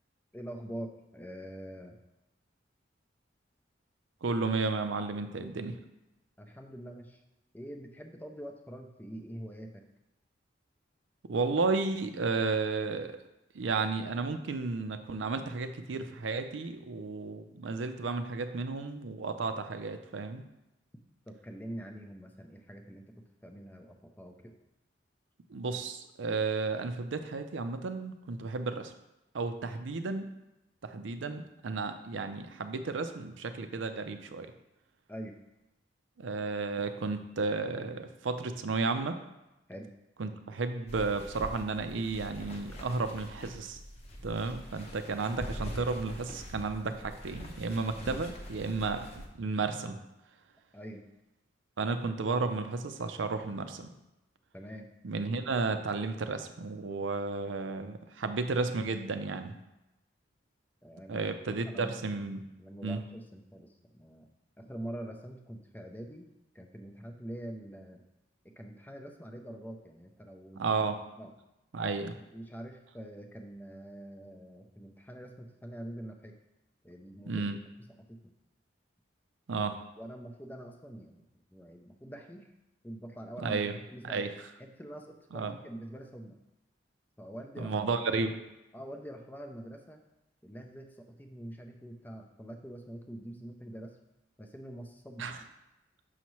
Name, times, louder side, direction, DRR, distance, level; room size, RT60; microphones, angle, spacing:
voice 1, 0.3-2.0 6.4-7.2 7.5-9.9 21.3-24.5 29.6-29.8 35.1-35.4 39.7-39.9 50.7-51.0 54.5-54.9 60.8-61.3 61.6-62.2 62.6-64.3 64.6-66.3 66.5-68.0 68.4-70.7 71.2-71.3 71.8-72.0 72.3-76.4 76.8-77.5 78.1-78.3 80.0-82.5 82.8-83.6 83.9-84.2 84.6-86.4 87.2-87.9 88.2-88.3 88.7-90.0 90.4-94.0 94.4-95.3, right 1 dB, 10° left, 4 dB, 0.5 m, -45 dB
voice 2, 4.2-5.8 11.3-13.2 13.5-20.4 25.5-28.9 29.3-30.2 30.8-34.5 36.2-39.2 40.2-43.8 44.2-50.0 51.8-53.9 55.0-59.5 61.1-62.4 62.8-63.0 70.6-71.0 71.7-72.1 77.3-77.6 79.5-79.8 83.4-83.7 84.0-84.3 85.3-85.6 87.6-88.3 95.2-95.4, right 4 dB, 85° right, 8 dB, 0.5 m, -33 dB
sound 1, 40.9-49.3, equal, 35° left, 0.7 m, -44 dB
6.3 x 5.8 x 3.1 m, 0.94 s
head